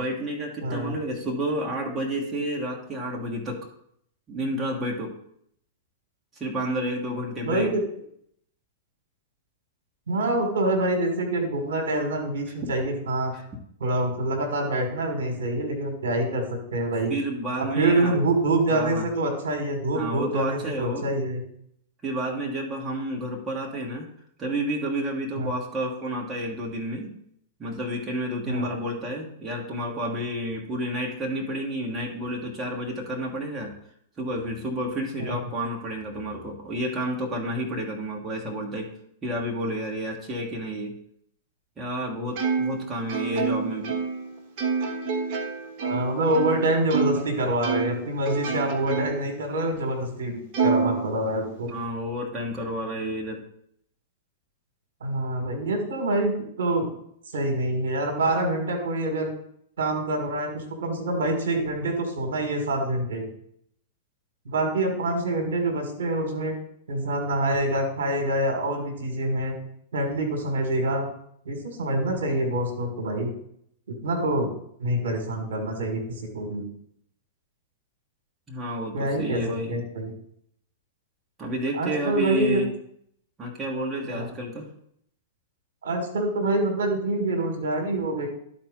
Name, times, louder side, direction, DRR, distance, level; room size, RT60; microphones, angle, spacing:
voice 1, 0.0-3.7 4.3-5.1 6.3-7.7 13.3-13.4 17.1-18.1 18.7-19.1 19.9-21.1 22.0-24.1 24.4-27.1 27.6-33.7 34.2-38.9 39.2-40.9 41.8-44.0 51.6-53.4 78.5-79.7 81.4-82.7 83.4-84.7, right 1 dB, 20° right, -1 dB, 1.5 m, -30 dB
voice 2, 0.6-1.0 7.4-7.8 10.1-13.3 13.8-17.1 17.6-21.4 25.4-25.5 28.4-28.7 35.2-35.4 45.8-51.7 55.0-56.9 57.3-59.3 59.8-63.3 64.5-66.6 66.9-69.6 69.9-71.1 71.5-73.3 73.9-74.5 74.8-76.7 78.9-79.4 79.7-80.1 81.7-82.6 84.1-84.3 85.8-88.3, right 1 dB, 65° right, 4 dB, 1.7 m, -26 dB
Plucked string instrument, 42.4-47.3 47.6-49.3 49.8-49.9 50.5-51.7, right 5 dB, 45° right, 1.2 m, -28 dB
12.0 x 4.4 x 3.7 m, 0.69 s
figure-of-eight pair, 100°, 0 cm